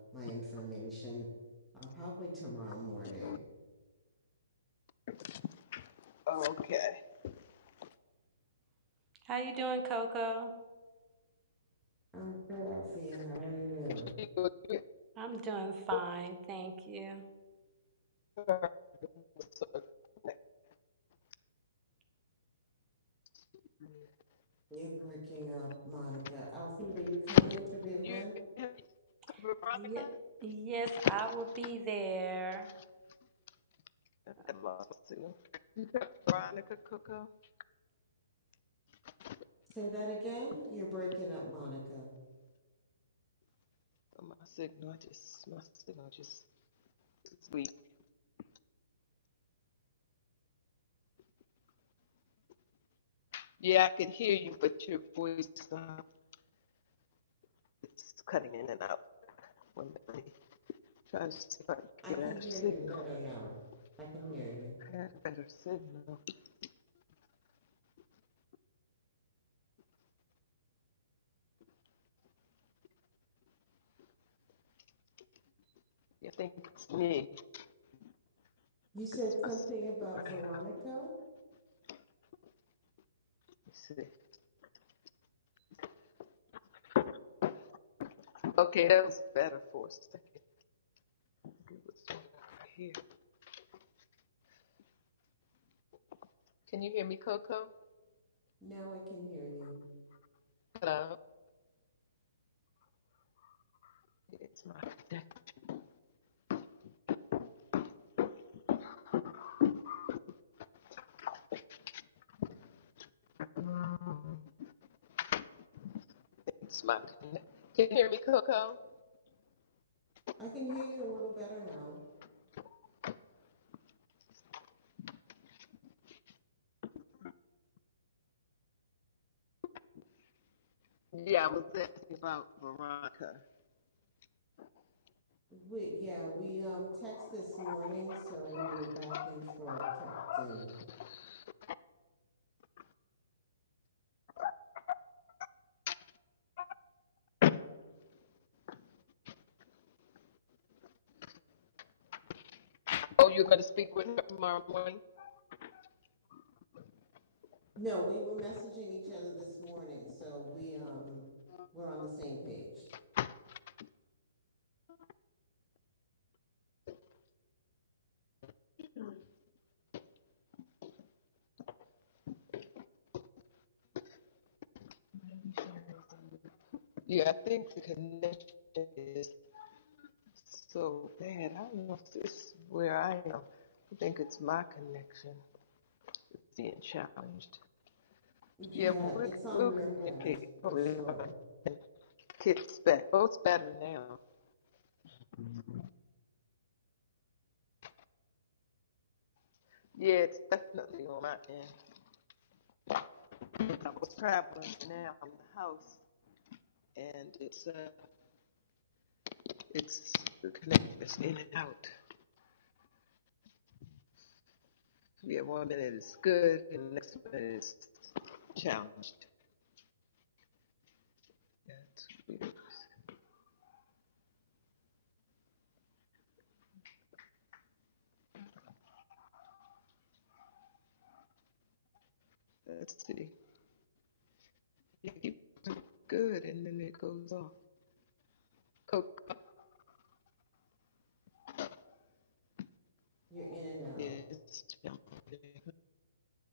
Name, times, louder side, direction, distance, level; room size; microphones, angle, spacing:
voice 1, 0.1-1.3 1.7-3.4 12.1-14.1 24.7-28.3 39.7-42.1 62.0-63.6 64.0-64.7 78.9-81.1 98.6-99.8 120.4-122.0 135.5-140.7 157.8-161.2 161.7-162.9 188.6-190.3 190.6-191.3 243.3-244.2, equal, 5° right, 3.0 m, -41 dB
voice 2, 3.0-3.4 5.1-5.9 6.3-7.4 7.8-7.9 14.2-14.8 15.9-16.0 18.4-18.7 19.4-19.8 20.2-20.3 23.8-24.1 27.3-27.4 28.0-28.2 28.6-28.8 29.4-30.1 30.9-31.1 34.3-35.3 35.8-36.6 36.9-37.3 39.2-39.4 44.2-46.4 47.5-47.7 53.3-56.0 58.0-59.0 59.4-60.2 61.1-61.9 62.2-63.0 64.9-66.2 76.2-77.7 80.3-80.4 81.9-82.0 83.7-84.1 85.8-85.9 86.9-87.7 88.0-88.1 88.4-90.0 91.4-93.0 93.5-93.6 96.7-97.7 100.8-101.2 103.8-103.9 104.3-105.2 105.6-105.9 106.5-106.7 107.1-108.4 108.7-110.2 110.9-112.0 112.4-112.7 113.0-113.1 113.6-114.7 115.1-115.5 115.7-116.0 116.6-117.4 117.7-118.8 123.0-123.2 124.5-124.6 125.0-125.1 126.1-126.2 127.2-127.3 131.1-133.4 134.6-134.7 137.2-137.3 137.6-137.8 138.1-139.3 139.7-141.4 144.4-144.5 145.9-146.0 146.6-146.7 147.4-147.7 148.7-148.8 149.3-149.4 152.3-152.4 152.9-155.4 155.6-155.8 156.3-156.4 156.7-156.8 161.5-161.7 162.0-162.1 163.1-163.9 166.9-167.0 168.4-168.5 169.0-169.2 170.8-170.9 172.3-172.8 173.1-173.2 174.8-174.9 175.2-176.3 177.1-178.4 178.7-179.3 179.5-179.7 180.5-183.4 184.0-185.4 186.6-187.5 188.7-191.3 191.7-191.8 192.4-194.2 195.0-195.9 197.8-197.9 199.9-201.8 202.9-203.1 203.4-205.8 207.0-207.9 209.5-212.0 215.2-217.7 218.0-219.1 221.7-222.9 226.9-227.0 228.3-228.5 229.2-229.6 232.7-233.3 235.0-235.3 235.6-235.8 236.1-237.5 238.9-239.1 241.4-241.8 242.6-242.7 244.0-245.7, left 11 dB, 45° left, 0.3 m, -35 dB
voice 3, 9.2-10.5 15.2-17.2 29.3-29.4 29.7-30.0 30.4-32.7, right 3 dB, 20° right, 1.5 m, -37 dB
8.3 x 7.3 x 7.8 m
figure-of-eight pair, 130°, 0 cm